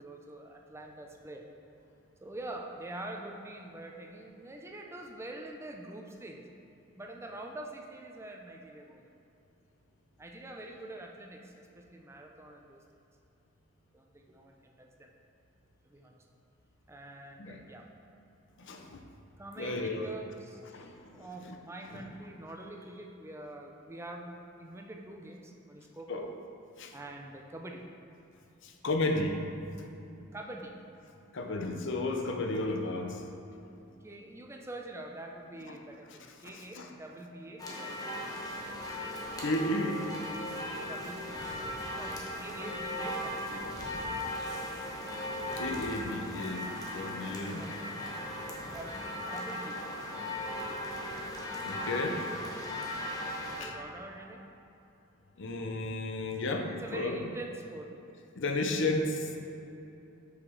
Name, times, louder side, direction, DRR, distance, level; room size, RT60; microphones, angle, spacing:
voice 1, 0.0-1.5 2.2-6.4 6.9-9.1 10.2-12.8 13.9-15.1 15.8-16.2 16.9-17.9 19.4-26.3 26.9-27.8 29.3-29.4 30.3-30.8 34.0-38.0 40.8-43.8 47.5-48.1 48.7-50.2 53.6-54.4 56.7-57.9, right 1 dB, 15° right, 2 dB, 0.4 m, -45 dB
voice 2, 18.6-19.0 19.6-20.1 20.7-21.5 26.1-26.3 26.8-27.0 28.6-29.5 29.8-29.9 31.3-33.2 36.1-36.2 36.4-36.9 39.4-40.1 45.6-47.7 51.6-52.3 53.6-53.8 55.4-57.2 58.4-59.4, left 2 dB, 60° left, 4 dB, 0.7 m, -33 dB
sound 1, 37.6-53.6, left 1 dB, 20° left, 1.0 m, -37 dB
6.3 x 5.9 x 4.5 m, 2.8 s
head